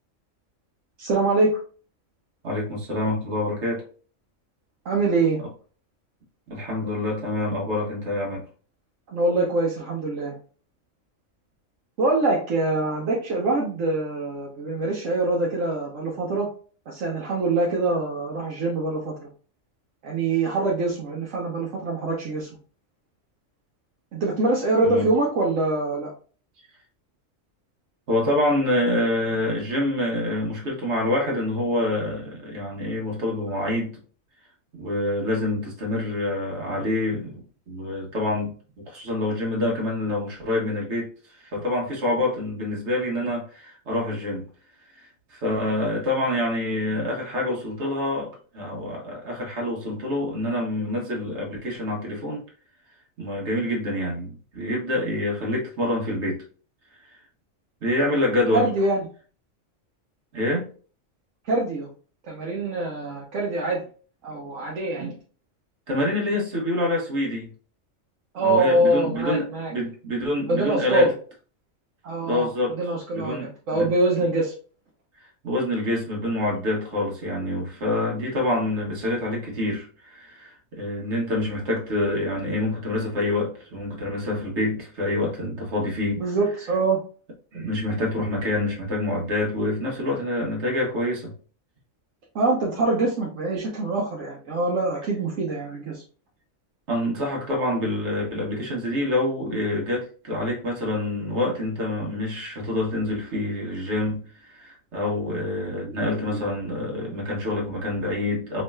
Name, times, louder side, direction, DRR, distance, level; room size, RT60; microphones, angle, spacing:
voice 1, 1.0-1.6 4.8-5.4 9.1-10.3 12.0-16.5 16.9-19.3 20.0-22.5 24.1-26.1 58.5-59.1 61.4-61.9 62.3-63.8 64.2-65.1 68.3-69.7 70.5-71.2 72.0-72.5 72.7-74.5 86.2-87.0 92.3-96.0, right 2 dB, 75° right, -3 dB, 1.2 m, -24 dB
voice 2, 2.4-3.8 6.5-8.5 24.8-25.1 28.1-34.0 34.7-37.4 37.7-38.5 38.9-41.1 41.4-44.5 45.0-52.5 53.2-56.4 57.8-58.7 60.3-60.7 64.9-65.1 65.9-67.5 68.4-71.1 72.2-72.8 73.1-73.9 75.4-86.3 87.5-91.3 96.9-108.6, left 1 dB, 60° right, -1 dB, 1.5 m, -26 dB
4.6 x 3.2 x 2.2 m, 0.40 s
omnidirectional pair, 1.3 m